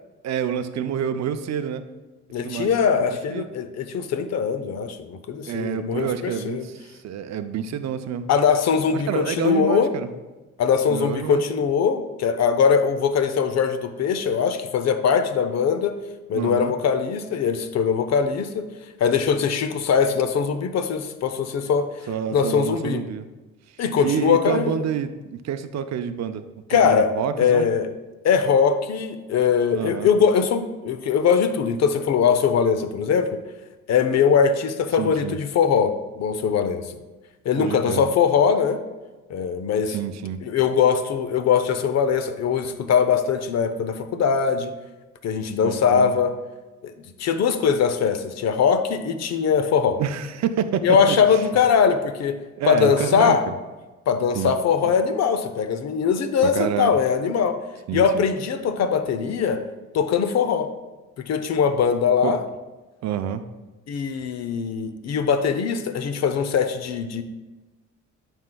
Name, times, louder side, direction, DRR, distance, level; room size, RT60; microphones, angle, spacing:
voice 1, 0.2-1.8 2.4-2.7 3.3-3.4 5.5-8.3 8.9-10.1 10.9-11.4 16.3-16.7 22.1-23.3 24.0-26.4 26.7-27.7 29.7-30.1 34.9-35.4 37.6-38.1 39.9-40.4 45.6-46.1 50.0-51.2 52.6-53.5 54.3-54.5 54.9-55.0 56.4-56.9 57.9-58.3 62.2-62.4 63.0-63.4, right 9 dB, 65° right, 10 dB, 0.5 m, -28 dB
voice 2, 2.3-6.7 8.3-9.9 10.6-16.0 16.3-18.7 19.0-23.0 23.8-24.8 26.7-27.9 28.2-33.4 33.9-36.8 37.4-38.8 39.3-40.0 40.4-44.7 45.2-46.3 46.8-46.9 47.2-50.0 50.8-52.4 52.6-53.4 54.1-57.6 57.9-59.6 59.9-60.7 61.2-62.4 63.9-67.2, left 6 dB, 60° left, 10 dB, 0.6 m, -21 dB
11.0 x 4.5 x 2.2 m, 1.2 s
cardioid pair, 90°, 30 cm